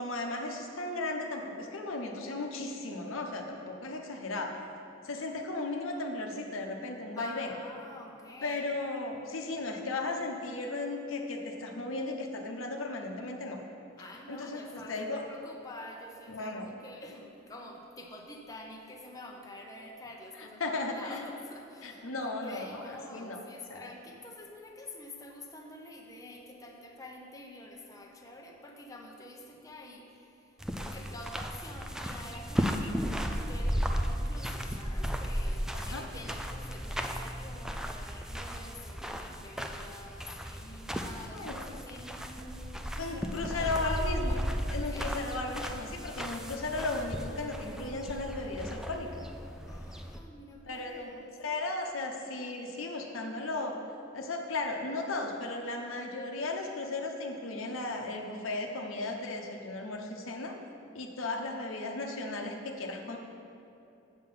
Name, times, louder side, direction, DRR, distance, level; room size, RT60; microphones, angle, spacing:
voice 1, 0.0-4.5 5.0-7.5 8.4-13.6 14.3-15.2 16.3-16.7 20.4-21.2 21.8-23.4 23.7-23.9 35.7-36.1 41.3-41.7 43.0-44.4 44.7-49.2 50.7-53.8 54.1-60.5 60.9-63.2, left 2 dB, 80° left, 2 dB, 0.9 m, -36 dB
voice 2, 7.1-8.8 14.0-44.1 44.9-45.3 49.7-51.3, left 1 dB, 15° left, 0 dB, 0.8 m, -48 dB
sound 1, 30.6-50.2, equal, 5° right, 0.4 m, -35 dB
7.5 x 7.2 x 5.6 m, 2.8 s
head